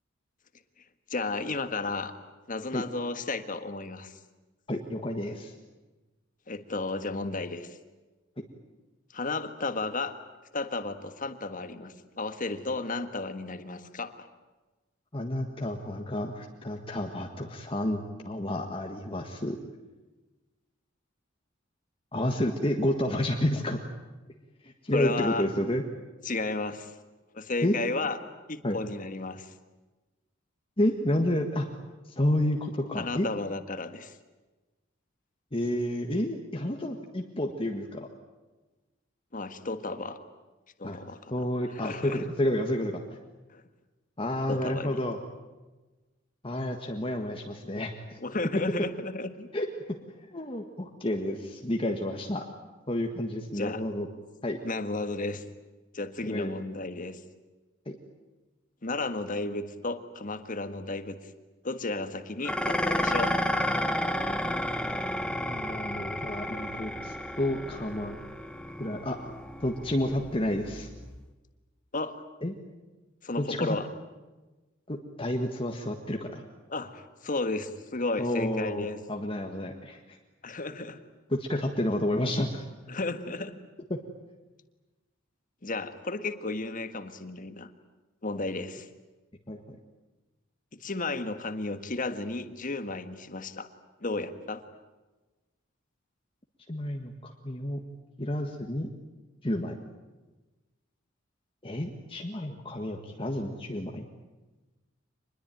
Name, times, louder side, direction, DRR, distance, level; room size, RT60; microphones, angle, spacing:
voice 1, 1.1-2.1 2.5-4.2 6.5-7.8 9.1-10.1 10.5-14.1 24.9-25.5 26.2-26.9 27.3-28.2 28.5-29.5 32.9-34.1 39.3-40.2 40.8-41.4 41.8-42.2 43.5-43.6 44.5-45.0 48.2-49.5 53.6-53.8 54.6-55.4 55.9-57.2 58.8-61.2 61.6-63.3 71.9-72.2 73.2-73.9 76.7-79.0 80.4-81.0 82.9-83.5 85.6-87.7 88.2-88.9 90.8-93.7 94.0-94.6, left 3 dB, 45° left, 9 dB, 1.6 m, -33 dB
voice 2, 4.7-5.5 15.1-19.6 22.1-23.8 24.6-25.8 27.6-27.7 28.6-28.8 30.8-31.7 32.0-33.3 35.5-38.1 40.8-41.0 41.3-43.0 44.2-45.2 46.4-48.2 49.5-49.7 50.2-52.4 52.9-54.1 54.4-54.6 56.2-56.6 57.8-58.0 65.3-68.2 68.8-69.2 69.6-70.9 72.4-72.5 73.4-73.8 74.9-76.4 78.2-80.2 81.3-82.7 83.9-84.0 89.5-89.6 96.7-97.8 98.2-98.9 99.4-99.8 101.6-104.1, left 1 dB, 30° left, 2 dB, 1.7 m, -30 dB
Dishes pots and pans, 62.4-71.3, left 1 dB, 5° left, 1.2 m, -32 dB
26.0 x 21.0 x 9.2 m, 1.2 s
head